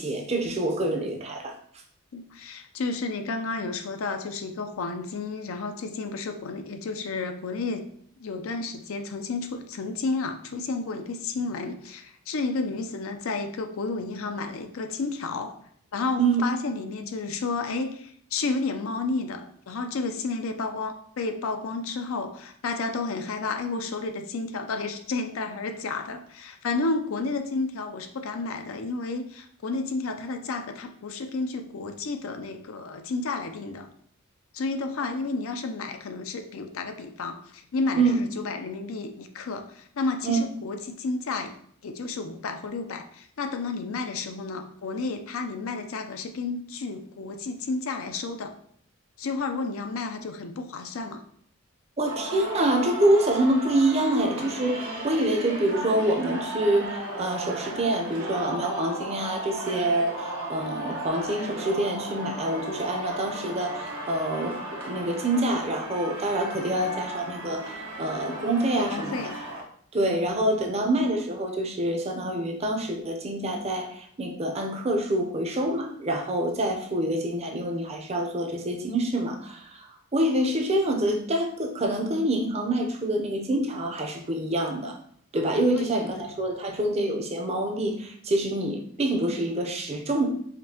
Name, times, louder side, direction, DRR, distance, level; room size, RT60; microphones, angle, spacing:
voice 1, 0.0-1.5 16.2-16.5 38.0-38.2 40.2-40.4 52.0-69.2 69.9-85.0 85.3-90.3, right 1 dB, 30° right, 3 dB, 0.5 m, -26 dB
voice 2, 2.1-7.8 8.2-15.6 15.9-33.9 34.5-41.5 41.8-48.5 49.2-51.2 68.8-69.3 70.0-70.2 85.7-86.3, left 3 dB, 70° left, 6 dB, 0.4 m, -31 dB
Singing, 52.1-69.6, right 1 dB, 75° right, 1.3 m, -35 dB
5.1 x 2.6 x 2.8 m, 0.63 s
head